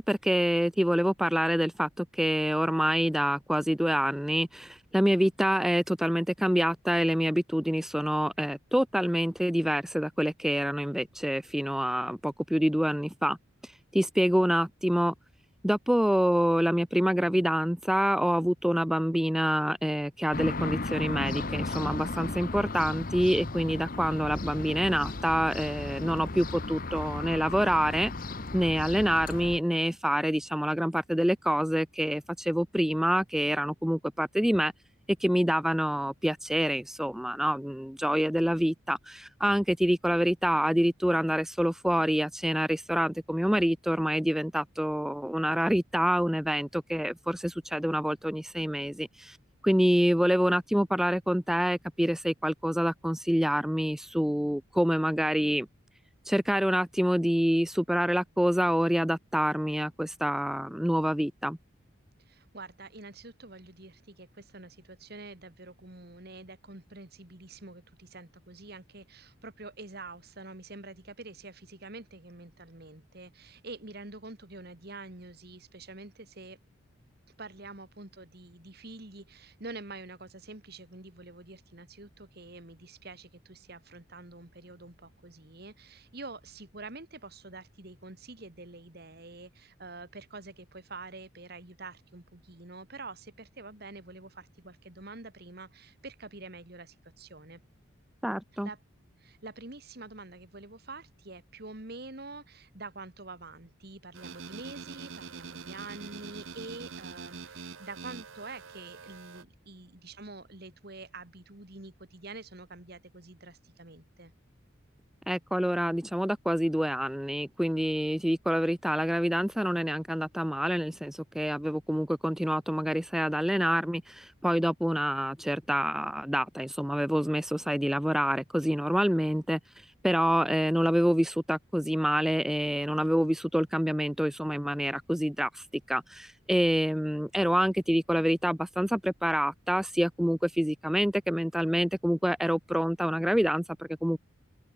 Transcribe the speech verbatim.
perché ti volevo parlare del fatto che ormai da quasi due anni la mia vita è totalmente cambiata e le mie abitudini sono, ehm, totalmente diverse da quelle che erano invece fino a poco più di due anni fa. Ti spiego un attimo. Dopo la mia prima gravidanza ho avuto una bambina, ehm, che ha delle condizioni mediche, insomma, abbastanza importanti e quindi da quando la bambina è nata, ehm, non ho più potuto né lavorare, né allenarmi, né fare, diciamo, la gran parte delle cose che facevo prima, che erano comunque parte di me e che mi davano piacere, insomma, no, mhmm, gioia della vita. Anche, ti dico la verità, addirittura andare solo fuori a cena al ristorante con mio marito ormai è diventato una rarità, un evento che forse succede una volta ogni sei mesi. Quindi volevo un attimo parlare con te e capire se hai qualcosa da consigliarmi su come magari cercare un attimo di superare la cosa o riadattarmi a questa nuova vita. Guarda, innanzitutto voglio dirti che questa è una situazione davvero comune ed è comprensibilissimo che tu ti senta così, anche proprio esausta, no? Mi sembra di capire sia fisicamente che mentalmente e mi rendo conto che una diagnosi, specialmente se parliamo appunto di, di figli, non è mai una cosa semplice, quindi volevo dirti innanzitutto che mi dispiace che tu stia affrontando un periodo un po' così. Io sicuramente posso darti dei consigli e delle idee eh, per cose che puoi fare per aiutarti un pochino, però se per te va bene volevo farti qualche domanda prima per capire meglio la situazione. Certo. La la primissima domanda che volevo farti è più o meno da quanto va avanti? Parliamo di mesi, parliamo di anni e eh, da quanto è che l- i- diciamo, le tue abitudini quotidiane sono cambiate così drasticamente? Ecco, allora diciamo da quasi due anni, quindi ti dico la verità, la gravidanza non è neanche andata male, nel senso che avevo comunque continuato magari sai ad allenarmi, poi dopo una certa data, insomma, avevo smesso, sai, di lavorare così normalmente, però eh, non l'avevo vissuta così male e non avevo vissuto il cambiamento, insomma, in maniera così drastica. E, mm, ero anche, ti dico la verità, abbastanza preparata, sia comunque fisicamente che mentalmente, comunque ero pronta a una gravidanza perché comunque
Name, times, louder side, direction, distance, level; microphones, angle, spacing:
voice 1, 0.0-13.4 13.9-15.1 15.6-28.1 28.5-34.7 35.2-49.4 49.6-55.7 56.3-61.6 98.2-98.7 115.3-129.6 130.0-144.2, equal, ahead, 0.5 m, -27 dB
sound 1, 20.3-29.6, left 2 dB, 45° left, 1.2 m, -35 dB
voice 2, 62.3-76.6 77.4-97.6 98.6-98.8 99.2-114.3, right 3 dB, 50° right, 2.4 m, -46 dB
sound 2, 104.1-109.4, right 5 dB, 75° right, 1.1 m, -44 dB
head